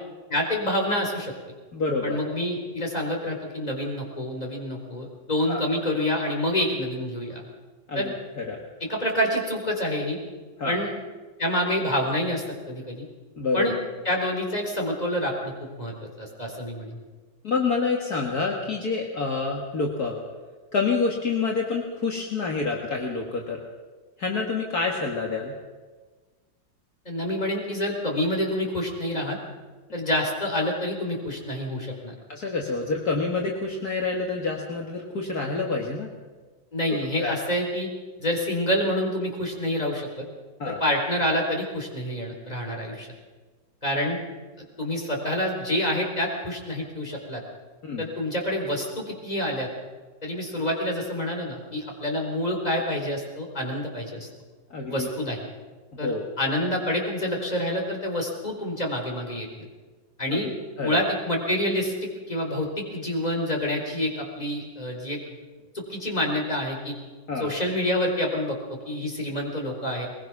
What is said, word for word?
त्यात एक भावना असू शकते. पण बरोबर. मग मी तिला सांगत राहतो, की नवीन नको, नवीन नको. दोन कमी करूया आणि मग एक नवीन घेऊया. तर अगदी खरं. एका प्रकारची चूकच आहे ही. हां. पण त्यामागे भावनाही असतात कधी-कधी. पण बरोबर. त्या दोन्हीचा एक समतोल राखणं खूप महत्त्वाचं असतं, असं मी म्हणेन. मग मला एक सांगा, की जे अ, लोकं कमी गोष्टींमध्ये पण खुश नाही राहत काही लोकं तर. ह्यांना तुम्ही काय सल्ला द्याल? त्यांना मी म्हणेन, की जर कमीमध्ये तुम्ही खुश नाही राहात, तर जास्त आलं तरी तुम्ही खुश नाही होऊ शकणार. असं कसं हो? जर कमीमध्ये खुश नाही राहिलं, तर जास्तमध्ये तर खुश राहायला पाहिजे ना? नाही, हे असं आहे, की जर सिंगल म्हणून तुम्ही खुश नाही राहू शकत, तर हां. पार्टनर आला तरी खुश नाही येणार राहणार आयुष्यात. कारण तुम्ही स्वतःला जे आहे त्यात खुश नाही ठेवू शकलात, हं. तर तुमच्याकडे वस्तू कितीही आल्या, तरी मी सुरुवातीला जसं म्हणालो ना, की आपल्याला मूळ काय पाहिजे असतो? आनंद पाहिजे असतो, अगदी. वस्तू नाही. तर हो. आनंदाकडे तुमचं लक्ष राहिलं, तर त्या वस्तू तुमच्या मागे-मागे येतील. आणि अगदी खरं. मुळात एक मटेरिअलिस्टिक किंवा भौतिक जीवन जगण्याची एक आपली अ, जी एक चुकीची मान्यता आहे, की हां. सोशल मीडियावरती आपण बघतो, की ही श्रीमंत लोकं आहेत.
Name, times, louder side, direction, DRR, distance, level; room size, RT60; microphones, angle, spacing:
voice 1, 0.3-1.3 2.0-7.4 7.9-8.1 8.8-10.2 10.6-10.9 11.4-13.0 13.5-13.8 14.0-17.0 27.1-29.4 29.9-32.2 36.7-37.9 38.2-40.2 40.7-43.1 43.8-44.2 44.8-47.4 48.0-49.7 50.2-54.3 54.9-55.4 56.0-59.7 60.2-60.5 60.8-65.2 65.7-66.9 67.4-70.1, left 1 dB, 20° left, 0 dB, 4.2 m, -27 dB
voice 2, 1.7-2.2 5.5-5.6 7.9-8.6 10.6-10.8 13.4-13.7 17.4-20.2 20.7-23.6 24.2-25.5 32.3-36.1 37.2-37.3 40.6-40.8 47.8-48.1 54.7-55.1 56.0-56.2 60.3-60.4 60.8-61.0 67.3-67.5, left 4 dB, 55° left, 0 dB, 2.4 m, -27 dB
21.5 x 21.5 x 6.1 m, 1.4 s
omnidirectional pair, 2.0 m